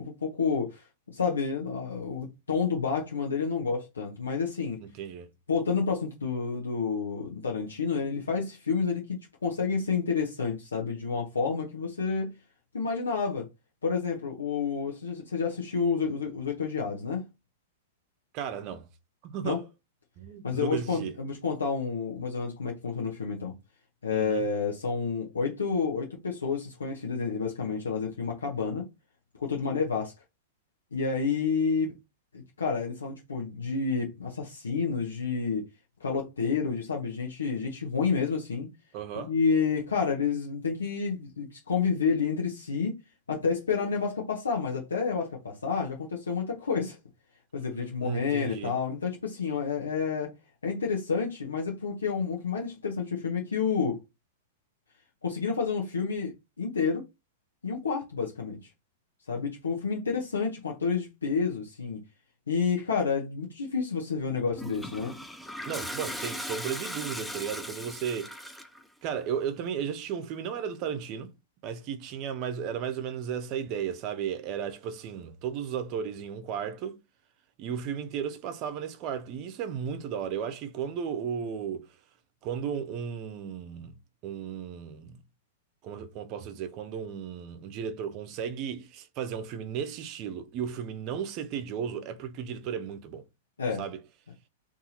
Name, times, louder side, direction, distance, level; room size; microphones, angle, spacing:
voice 1, 0.0-4.8 5.5-12.3 12.7-13.5 13.8-17.3 19.4-19.6 20.4-23.6 24.0-28.9 29.4-30.1 30.9-31.9 32.3-35.7 36.0-38.7 39.2-43.0 43.3-47.0 47.5-50.3 50.6-54.0 55.2-57.0 57.6-58.6 59.3-62.0 62.5-65.1 93.6-93.8, left 5 dB, 80° left, 0.7 m, -29 dB
voice 2, 4.8-5.3 18.3-18.9 19.2-19.6 20.2-21.1 24.1-24.4 38.9-39.3 48.0-48.7 65.7-68.6 69.0-71.3 71.6-77.0 77.6-81.8 82.4-84.0 84.2-85.2 85.8-93.3 93.8-94.0, right 8 dB, 40° right, 0.6 m, -34 dB
Toilet flush, 64.5-68.8, equal, ahead, 0.4 m, -38 dB
2.8 x 2.6 x 3.9 m
hypercardioid pair, 105°, 0 cm